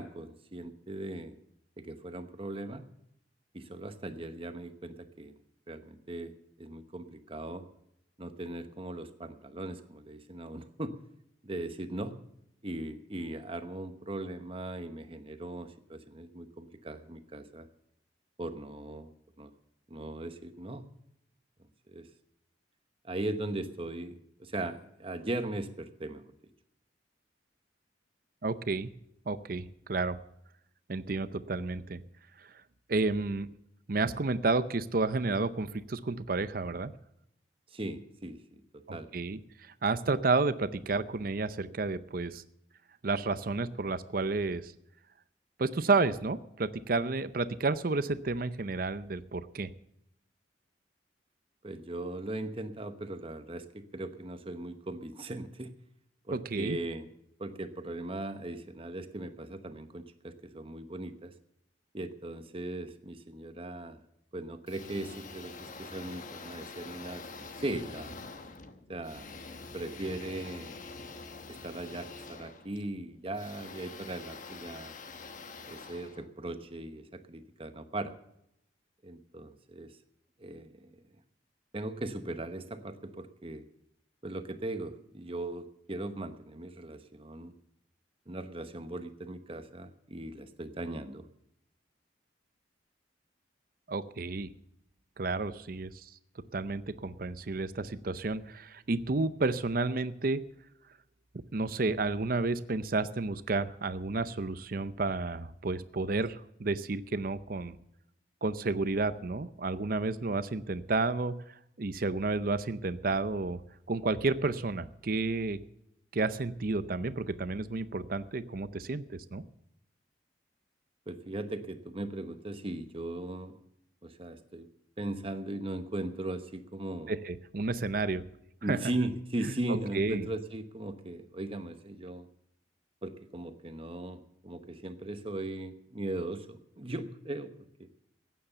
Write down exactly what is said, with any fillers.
consciente de, de que fuera un problema y solo hasta ayer ya me di cuenta que realmente es muy complicado no tener como los pantalones, como le dicen a uno, de decir no y, y armo un problema y me genero situaciones muy complicadas en mi casa por no, por no, no decir no. Entonces, ahí es donde estoy, o sea, ayer me desperté, mejor dicho. Ok, ok, claro, entiendo totalmente. Em, me has comentado que esto ha generado conflictos con tu pareja, ¿verdad? Sí, sí, sí, total. Ok. ¿Has tratado de platicar con ella acerca de, pues, las razones por las cuales, pues tú sabes, ¿no? Platicarle, platicar sobre ese tema en general del por qué. Pues yo lo he intentado, pero la verdad es que creo que no soy muy convincente, Ok, porque, porque el problema adicional es que me pasa también con chicas que son muy bonitas, y entonces mi señora, pues no cree que simplemente es que son mi forma de ser ni nada, sino- sí, claro, o sea, prefiere estar allá que estar aquí, y ya, y ahí para adelante ya ese reproche y esa crítica no para. Entonces, eh, tengo que superar esta parte porque, pues lo que te digo, yo quiero mantener mi relación, una relación bonita en mi casa y la estoy dañando. ok. Claro, sí, es totalmente comprensible esta situación. ¿Y tú personalmente, no sé, alguna vez pensaste en buscar alguna solución para, pues, poder decir que no con, con seguridad, ¿no? ¿Alguna vez lo has intentado? Y si alguna vez lo has intentado con cualquier persona, ¿qué, qué has sentido también? Porque también es muy importante cómo te sientes, ¿no? Pues fíjate que tú me preguntas si yo, o sea, estoy pensando y no encuentro así como, Un escenario. sí, sí, sí, no Ok, encuentro así como que, oígame, sé yo. Porque como que no, como que siempre soy miedoso, yo creo, porque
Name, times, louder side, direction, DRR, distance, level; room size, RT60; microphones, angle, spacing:
voice 1, 0.0-1.4 1.8-2.9 3.5-5.3 5.7-7.7 8.2-11.0 11.4-12.2 12.6-17.7 18.4-19.1 19.4-19.5 19.9-20.9 21.9-22.1 23.0-26.3 37.7-39.1 51.6-55.7 56.3-57.1 57.4-61.3 61.9-64.0 64.3-68.1 68.9-69.3 69.7-70.8 71.5-74.9 75.7-78.2 79.0-80.0 80.4-81.0 81.7-83.6 84.2-87.5 88.3-91.3 121.1-123.6 124.0-124.7 125.0-127.1 128.6-132.3 133.0-137.5 137.8-137.9, right 1 dB, 30° right, 9 dB, 1.0 m, -38 dB
voice 2, 28.4-28.9 29.3-30.2 30.9-32.0 32.9-33.5 33.9-36.9 38.9-42.4 43.0-44.7 45.6-49.7 56.3-56.8 93.9-94.5 95.2-96.1 96.5-100.4 101.5-107.8 108.4-111.4 111.8-113.6 113.9-115.6 116.1-119.4 127.1-128.2 128.7-128.8 129.7-130.3, right 3 dB, 50° right, 13 dB, 0.6 m, -31 dB
sound 1, 64.7-76.9, left 3 dB, 45° left, 1.1 m, -46 dB
15.5 x 9.5 x 6.8 m, 0.79 s
head